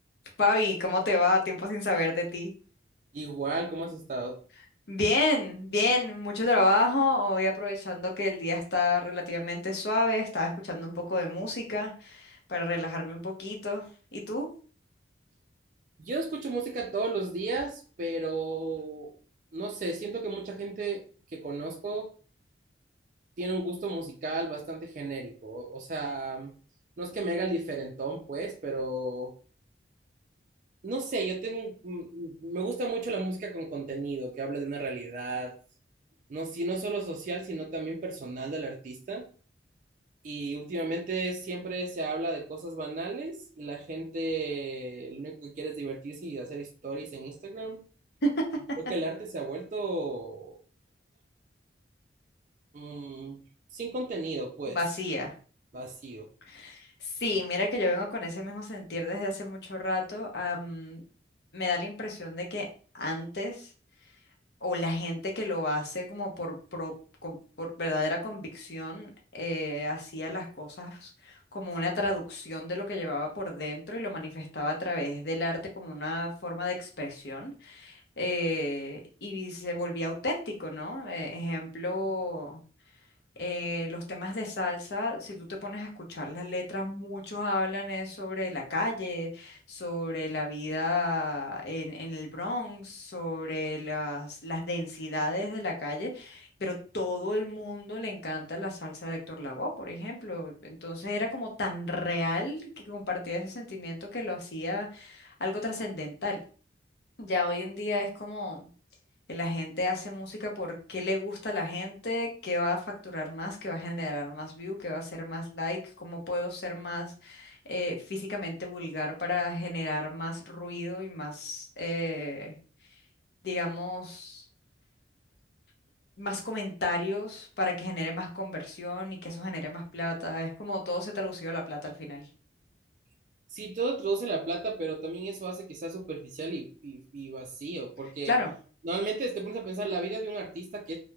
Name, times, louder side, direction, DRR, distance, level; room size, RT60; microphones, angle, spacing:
voice 1, 0.4-2.5 4.9-13.8 14.1-14.5 48.2-48.3 54.7-55.3 56.5-61.0 61.5-62.6 62.9-63.7 64.6-66.9 67.2-82.6 83.4-106.4 107.2-108.7 109.3-122.5 123.4-124.4 126.2-132.3 138.3-138.5, left 2 dB, 60° left, 1 dB, 0.7 m, -31 dB
voice 2, 3.1-4.4 16.0-19.2 19.5-21.0 21.3-22.1 23.4-26.5 27.0-29.3 30.8-35.5 36.3-39.3 40.2-47.8 48.9-50.6 52.7-53.4 53.7-54.8 55.7-56.3 133.5-138.3 138.8-141.0, right 2 dB, 45° right, 1 dB, 0.4 m, -34 dB
2.9 x 2.1 x 2.2 m, 0.39 s
head